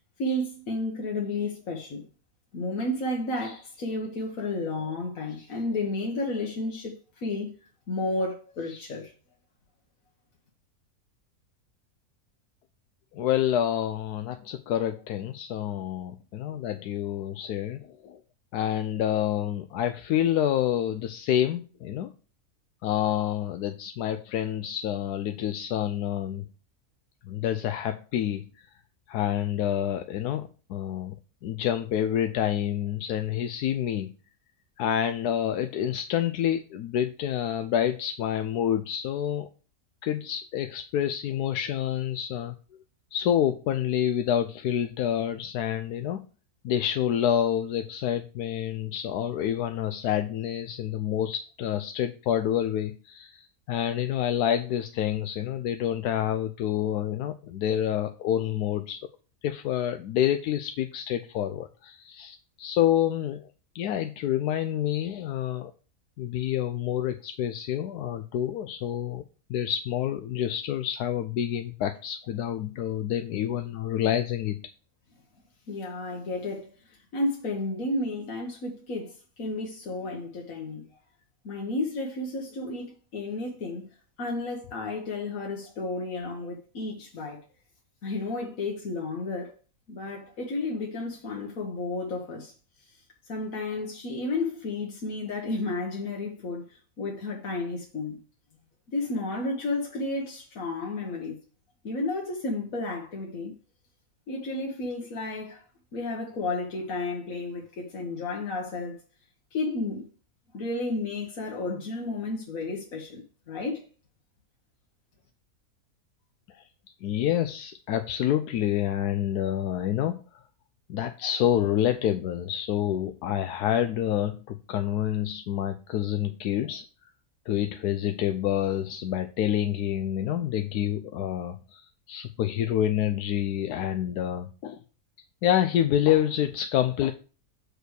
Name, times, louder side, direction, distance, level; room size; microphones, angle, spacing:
voice 1, 0.2-2.0 2.5-7.5 7.9-9.1 75.7-76.7 77.1-80.8 81.4-83.9 84.2-87.4 88.0-89.5 89.9-92.5 93.3-96.6 97.0-98.2 98.9-101.4 101.8-103.5 104.3-105.6 105.9-109.0 109.5-110.1 110.5-113.8, left 2 dB, 65° left, 1.6 m, -32 dB
voice 2, 13.1-18.2 18.5-22.1 22.8-26.4 27.2-28.7 29.1-31.1 31.4-34.1 34.8-39.5 40.0-42.5 43.1-46.2 46.6-59.0 59.4-63.4 63.7-65.7 66.2-69.2 69.5-74.6 116.5-116.6 117.0-120.2 120.9-126.8 127.5-134.8 135.4-137.1, left 10 dB, 85° left, 1.1 m, -28 dB
6.5 x 5.0 x 6.4 m
omnidirectional pair, 1.6 m